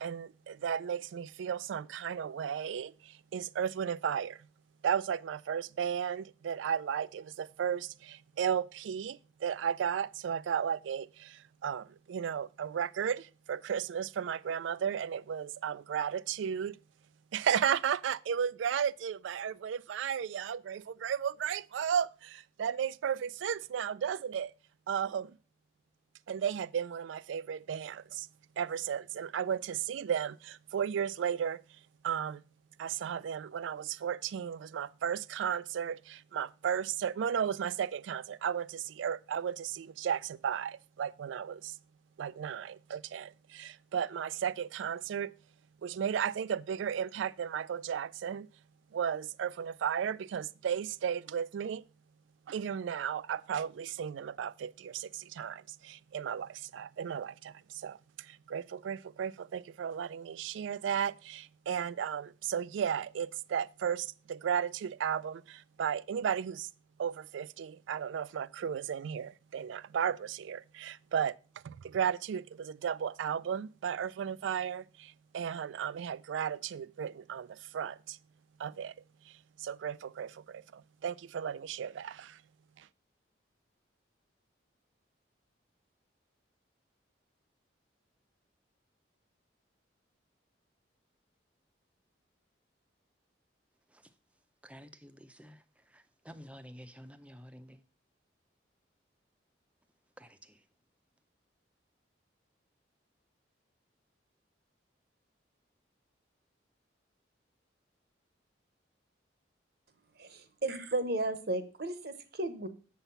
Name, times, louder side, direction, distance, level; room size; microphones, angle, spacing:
voice 1, 0.0-4.4 4.8-16.8 17.3-24.5 24.9-25.4 26.3-28.3 28.6-31.6 32.0-32.4 32.8-41.7 42.2-45.3 45.8-48.5 48.9-51.8 52.5-66.7 67.0-71.4 71.6-78.2 78.6-78.9 79.3-79.4 79.6-82.4 82.8-82.9, right 8 dB, 75° right, 0.3 m, -34 dB
voice 2, 94.6-95.6 95.9-97.8 100.2-100.6, equal, 5° right, 0.5 m, -51 dB
voice 3, 110.1-112.7, right 2 dB, 55° right, 0.9 m, -34 dB
8.0 x 5.8 x 5.5 m
head